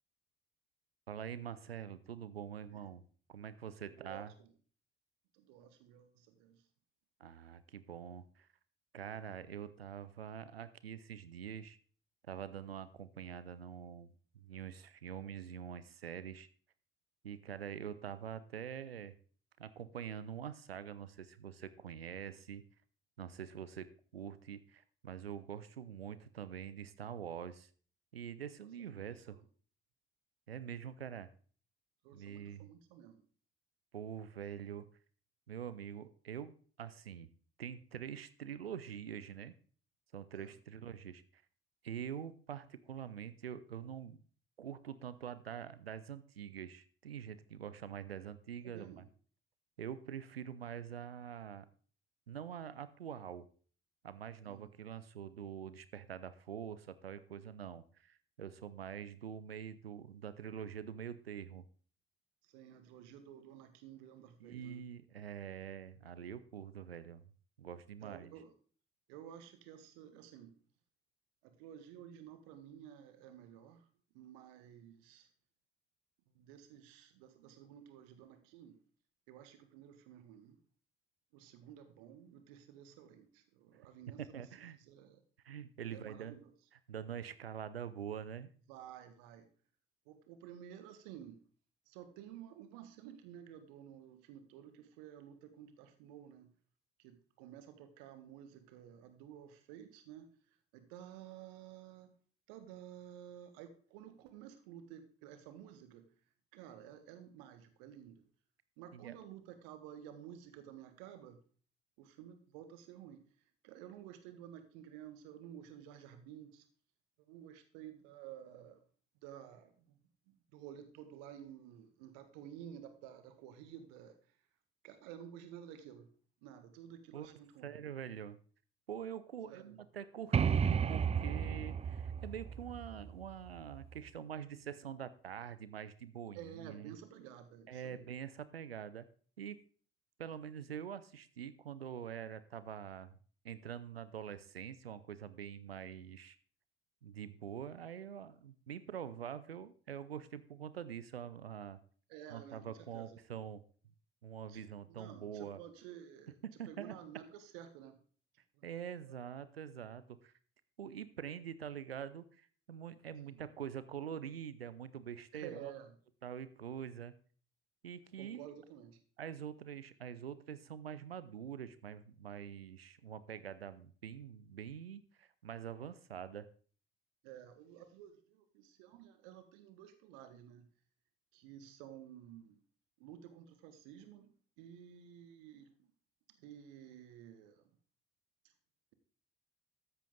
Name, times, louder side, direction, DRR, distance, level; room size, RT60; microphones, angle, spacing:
voice 1, 1.1-3.0 3.3-4.3 7.2-8.5 8.9-11.8 12.3-16.5 17.2-19.1 19.6-22.6 23.2-23.9 24.1-27.7 28.1-29.4 30.5-31.3 32.1-32.6 33.9-34.9 35.5-36.5 36.8-37.3 37.6-39.5 40.1-41.4 41.8-44.2 44.6-48.9 49.8-51.7 52.3-53.5 54.0-61.6 64.4-67.2 67.6-68.3 84.2-84.8 85.4-86.4 86.9-88.5 108.9-109.2 127.1-128.4 128.9-136.9 137.7-139.1 139.4-139.6 140.2-143.2 143.4-146.4 147.0-151.8 152.3-153.6 154.2-155.6 156.4-156.9 158.6-160.3 160.8-165.7 166.2-167.1 167.8-168.5 169.2-176.5, right 9 dB, 85° right, 15 dB, 0.6 m, -45 dB
voice 2, 3.9-4.5 5.3-6.7 28.8-29.4 32.0-33.2 40.3-40.6 48.6-49.0 54.4-54.7 62.4-64.8 68.0-68.5 69.1-70.6 71.4-73.9 74.1-75.3 76.3-78.8 79.3-80.6 81.3-84.4 84.8-85.2 85.9-86.5 88.7-89.5 90.0-91.4 91.9-96.5 97.0-100.3 100.7-102.1 102.5-106.1 106.5-108.2 108.8-111.4 112.0-113.2 113.6-116.6 117.2-118.8 119.2-120.0 120.3-124.4 124.8-126.1 126.4-127.8 129.5-129.8 136.3-138.1 152.1-153.2 154.5-156.4 156.7-158.0 158.5-158.6 163.2-163.4 165.3-166.0 168.2-169.0 177.2-180.7 181.3-182.6 183.0-185.9 186.3-187.7, right 10 dB, 65° right, 10 dB, 1.4 m, -53 dB
sound 1, 130.3-134.0, right 7 dB, 20° right, 0.4 m, -33 dB
13.5 x 8.2 x 3.8 m, 0.43 s
figure-of-eight pair, 45°, 30 cm